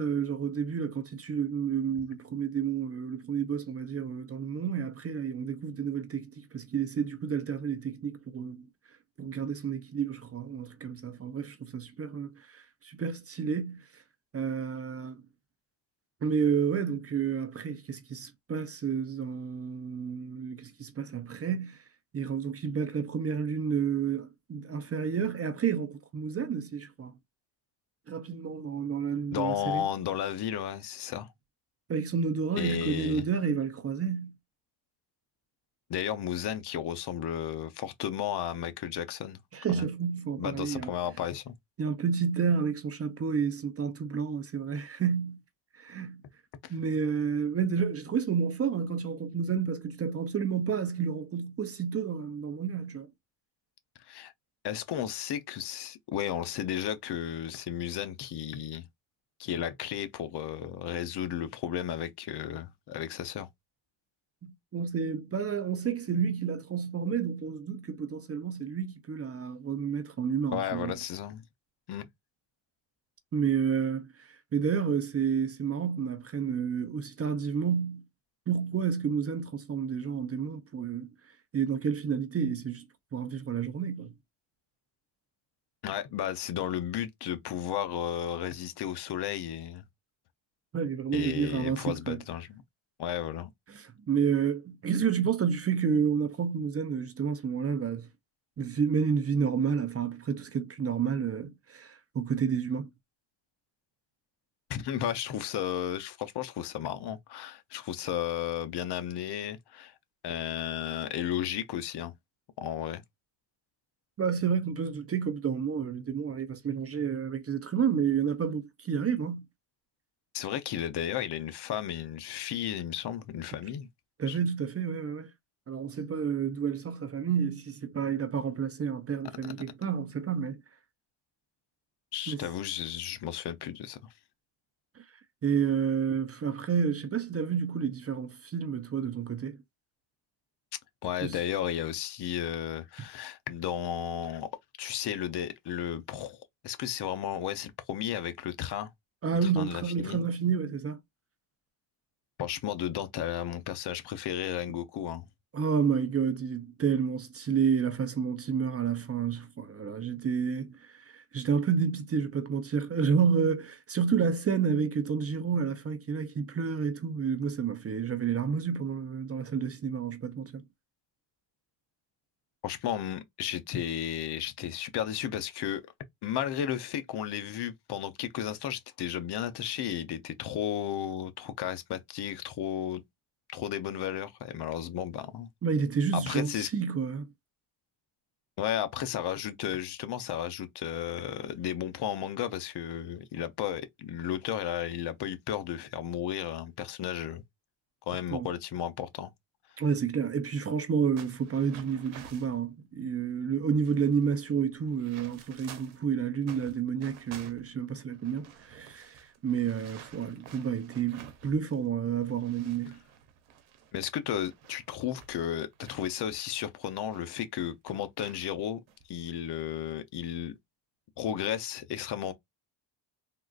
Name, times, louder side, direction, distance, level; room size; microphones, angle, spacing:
voice 1, 0.0-8.7 9.2-13.9 14.3-15.2 16.2-21.8 22.1-27.1 28.1-29.9 31.9-34.3 39.5-40.9 41.8-45.4 45.8-46.2 46.7-53.1 64.4-70.9 73.3-78.0 78.5-81.1 81.5-82.8 83.1-84.1 90.7-92.2 93.7-98.1 98.6-102.9 114.2-119.4 124.2-125.3 125.7-130.6 132.3-132.4 135.0-135.1 135.4-139.6 141.2-141.4 149.2-151.0 155.5-170.6 185.6-187.3 198.3-198.5 199.8-213.0, right 7 dB, 30° right, 0.5 m, -30 dB
voice 2, 29.3-31.3 32.6-33.2 35.9-39.4 39.7-39.9 40.4-41.5 46.6-46.7 54.1-54.3 54.6-58.9 59.4-63.5 70.5-71.4 71.9-72.1 85.8-89.8 91.1-92.6 93.0-93.5 104.7-109.9 110.2-112.1 112.6-113.0 120.3-123.9 124.3-124.4 129.4-129.5 132.1-134.0 141.0-144.5 144.8-146.4 146.6-148.9 149.4-150.2 152.4-155.2 172.6-175.8 176.2-183.0 183.5-185.5 186.1-186.7 188.6-197.4 198.1-199.3 213.9-218.8 219.1-220.5 221.2-222.3, left 10 dB, 60° left, 0.7 m, -33 dB
sound 1, 201.2-202.6 203.3-203.4 203.6-206.0 206.4-211.9 212.1-217.2 217.6-218.4 218.9-219.0 219.6-219.9, right 9 dB, 90° right, 0.9 m, -52 dB
3.7 x 2.4 x 2.3 m
cardioid pair, 90°, 47 cm